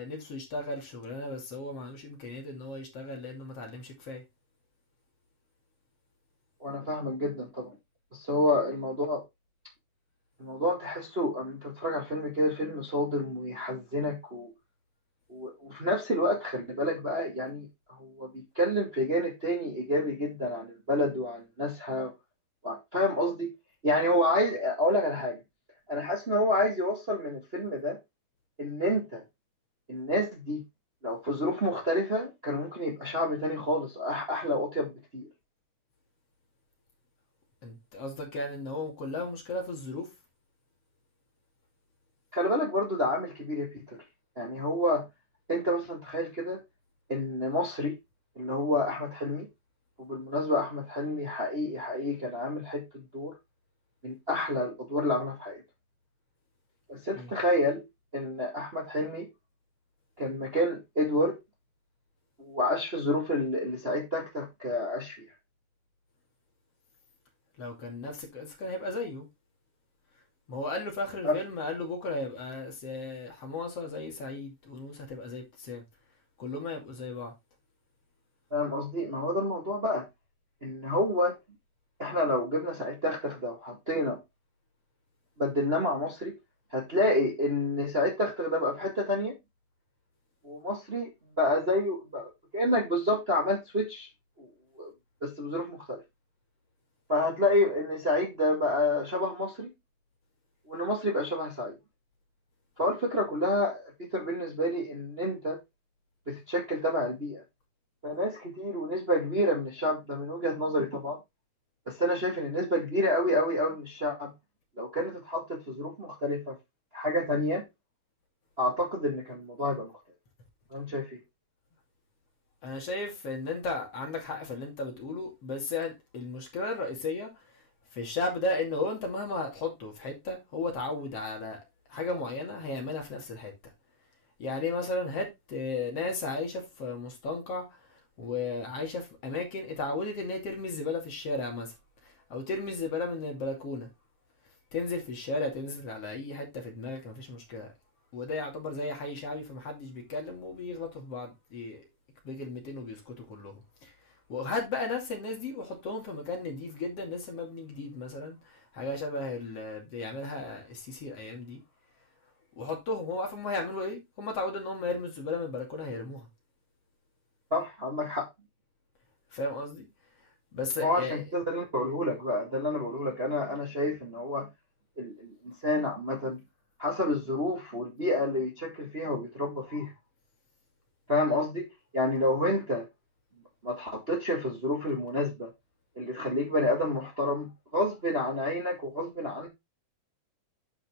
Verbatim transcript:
نفسه يشتغل في شغلانه بس هو ما عندوش امكانيات ان هو يشتغل لانه ما اتعلمش كفايه. وانا فاهمك جدا طبعا، بس هو الموضوع الموضوع تحسه أما انت بتتفرج على فيلم كده، فيلم صادم ويحزنك و... و... وفي نفس الوقت خلي بالك بقى، يعني هو بيتكلم في جانب تاني ايجابي جدا عن البلد وعن ناسها وعن... فاهم قصدي؟ يعني هو عايز اقول لك على حاجه، انا حاسس ان هو عايز يوصل من الفيلم ده ان انت الناس دي لو في ظروف مختلفه كان ممكن يبقى شعب تاني خالص، أح... احلى واطيب بكتير. انت قصدك يعني ان هو كلها مشكله في الظروف؟ خلي بالك برضو ده عامل كبير يا بيتر، يعني هو انت مثلا تخيل كده ان مصري اللي هو احمد حلمي، وبالمناسبة احمد حلمي حقيقي حقيقي كان عامل حتة دور من احلى الادوار اللي عملها في حياته. بس انت مم. تخيل ان احمد حلمي كان مكان ادوارد وعاش في الظروف اللي اللي سعيد تكتك عاش فيها. لو كان نفس القصه كان هيبقى زيه. ما هو قال له في اخر الفيلم، قال له بكره هيبقى س- حماصه زي سعيد ونوس هتبقى زي ابتسام، كلهم هيبقوا زي بعض. فاهم قصدي؟ ما هو ده الموضوع بقى، ان هو احنا لو جبنا سعيد تكتك ده وحطينا بدلناه مع مصري، هتلاقي ان سعيد تكتك ده بقى في حتة تانية، ومصري بقى زيه بقى كأنك بالظبط عملت سويتش و- بس بظروف مختلفة. فهتلاقي ان سعيد ده بقى شبه مصري، وان مصري بقى شبه سعيد. فهو الفكرة كلها بيتر بالنسبة لي ان انت بتتشكل تبع البيئة. فناس كتير ونسبة كبيرة من الشعب ده من وجهة نظري طبعا، بس انا شايف ان نسبة كبيرة قوي قوي قوي من الشعب لو كانت اتحطت في ظروف مختلفة في حاجة تانية، اعتقد ان كان الموضوع هيبقى مختلف. انت شايف ايه؟ انا شايف ان انت عندك حق في اللي انت بتقوله، بس المشكله الرئيسيه في الشعب ده ان هو انت مهما هتحطه في حته هو اتعود على حاجه معينه هيعملها في نفس الحته. يعني مثلا هات آه، ناس عايشه في مستنقع وعايشه في اماكن اتعودت ان هي ترمي الزباله في الشارع مثلا، او ترمي الزباله من البلكونه، تنزل في الشارع، تنزل على اي حته في دماغك مفيش مشكله. وده يعتبر زي حي شعبي، فمحدش بيتكلم وبيغلطوا في بعض ي- بكلمتين وبيسكتوا كلهم. وهات بقى نفس الناس دي وحطهم في مكان نضيف جدا لسه مبني جديد مثلا، حاجه شبه اللي بيعملها السيسي الايام دي، وحطهم، هو عارف هم هيعملوا ايه؟ هم اتعودوا ان هم يرموا الزباله من البلكونه هيرموها. صح، عندك حق. فاهم قصدي؟ بس هو عشان يعني كده ده اللي انا بقوله لك بقى، ده اللي انا بقوله لك. انا انا شايف ان هو ال- الانسان عامة حسب الظروف والبيئة اللي بيتشكل فيها وبيتربى فيها. فاهم قصدي؟ يعني لو انت ما اتحطيتش في الظروف المناسبة اللي تخليك بني آدم محترم، غصب عن عينك وغصب عن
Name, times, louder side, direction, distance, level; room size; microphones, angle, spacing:
voice 1, 0.0-4.2 37.6-40.1 57.1-57.3 67.6-69.3 70.5-75.8 76.4-77.3 122.6-127.3 127.9-131.6 131.9-133.5 134.4-141.7 142.0-143.9 144.7-147.7 148.1-151.9 152.2-153.9 154.3-161.6 162.6-166.3 169.3-169.9 170.5-171.4, left 3 dB, 40° left, 3.2 m, -35 dB
voice 2, 6.6-7.7 8.1-9.2 10.4-14.5 15.3-17.7 18.0-22.1 22.6-23.5 23.8-25.4 25.9-28.0 28.6-29.2 29.9-30.6 31.0-35.3 42.3-44.0 44.3-45.0 45.5-46.6 47.1-47.9 48.3-49.5 50.0-53.3 54.0-55.6 56.9-57.8 58.1-59.3 60.2-61.4 62.4-65.2 71.2-71.3 78.5-80.1 80.6-81.3 82.0-84.2 85.4-86.4 86.7-89.3 90.4-94.1 94.4-94.5 94.8-94.9 95.2-96.0 97.1-99.7 100.7-101.8 102.8-105.6 106.3-107.4 108.0-111.2 111.9-114.3 114.8-116.5 116.9-117.6 118.6-119.9 120.7-121.2 167.5-168.3 170.8-174.5 175.0-176.4 176.8-179.9 181.1-181.6 181.9-182.9 183.6-185.5 185.9-189.5, left 1 dB, 25° right, 1.2 m, -29 dB
9.9 x 5.6 x 3.6 m
omnidirectional pair, 4.5 m